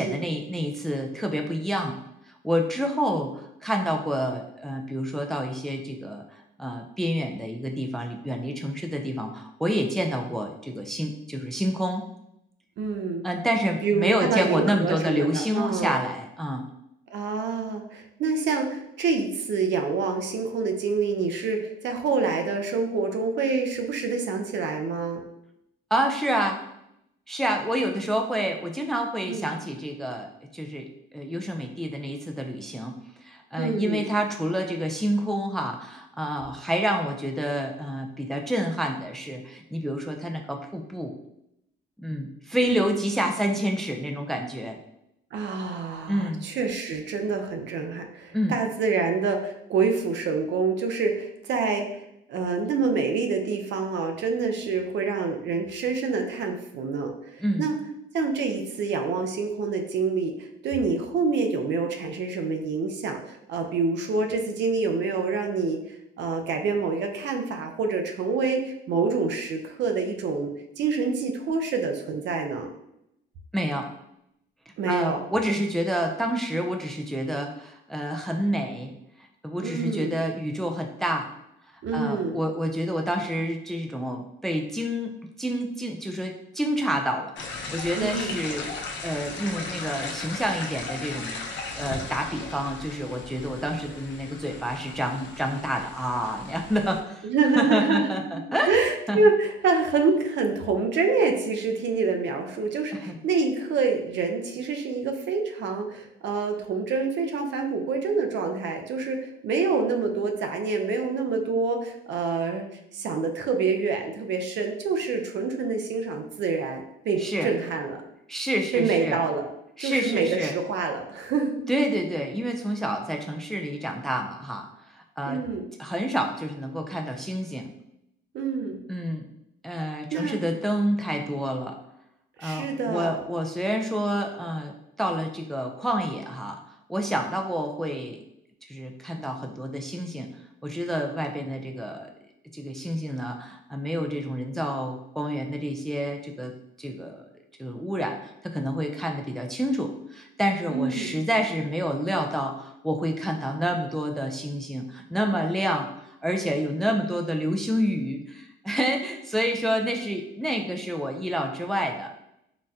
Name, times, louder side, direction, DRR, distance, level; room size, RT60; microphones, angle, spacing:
voice 1, 0.0-2.0 2.4-12.1 13.2-16.7 25.9-26.6 27.3-30.9 31.1-41.1 42.0-44.8 46.1-46.5 48.3-48.6 57.4-57.7 73.5-73.9 74.9-78.9 79.2-81.3 81.7-88.7 89.0-97.3 97.6-98.7 99.1-99.2 102.9-103.2 117.2-117.5 118.3-119.2 119.8-120.5 121.7-125.4 125.8-127.7 128.9-129.3 129.6-131.8 132.4-136.6 136.9-138.2 138.6-140.3 140.6-142.1 142.5-147.2 147.6-162.1, equal, ahead, 3 dB, 0.3 m, -28 dB
voice 2, 12.8-13.3 13.8-15.9 17.1-25.2 29.3-29.5 33.6-34.0 42.6-42.8 45.3-57.8 58.1-70.5 70.8-72.7 74.8-75.2 79.6-80.1 81.8-82.4 88.0-88.4 97.2-98.4 98.7-112.7 112.9-118.0 118.7-119.4 119.8-121.6 125.3-125.6 128.3-128.8 130.1-130.4 132.4-133.2 150.7-151.2, right 4 dB, 65° right, 5 dB, 0.5 m, -27 dB
sound 1, 87.4-97.0, left 3 dB, 65° left, 0.5 m, -37 dB
3.9 x 2.1 x 2.3 m, 0.80 s
cardioid pair, 90°, 20 cm